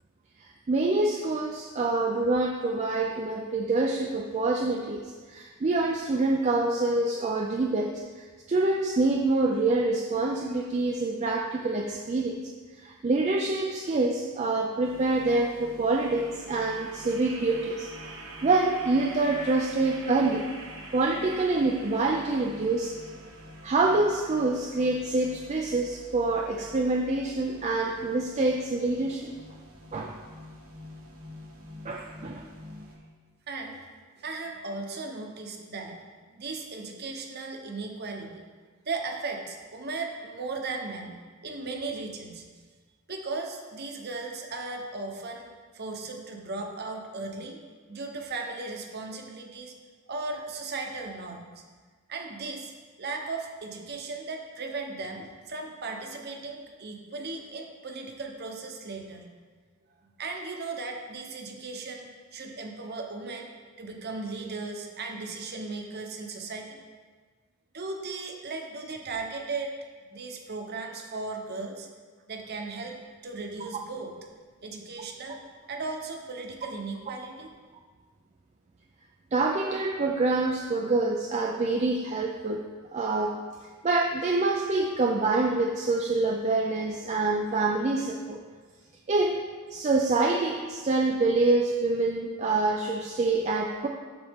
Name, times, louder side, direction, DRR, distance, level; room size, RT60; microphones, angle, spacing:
voice 1, 0.7-5.0 5.3-12.4 12.8-17.9 18.4-20.4 20.9-22.9 23.6-29.3 29.9-30.2 31.8-32.4 79.3-82.6 82.9-83.3 83.8-88.4 89.1-89.4 89.7-93.9, right 2 dB, 30° right, 1 dB, 0.4 m, -26 dB
sound 1, 14.8-33.0, right 1 dB, 80° right, 1.4 m, -46 dB
voice 2, 33.5-33.8 34.2-36.0 36.4-38.4 38.9-42.4 43.1-47.6 47.9-49.7 50.1-51.5 52.1-52.7 53.0-59.3 60.2-63.5 63.8-66.8 67.7-69.7 70.1-71.9 72.3-74.1 74.6-77.5, right 3 dB, 50° right, 2 dB, 0.9 m, -37 dB
12.5 x 4.1 x 3.6 m, 1.5 s
head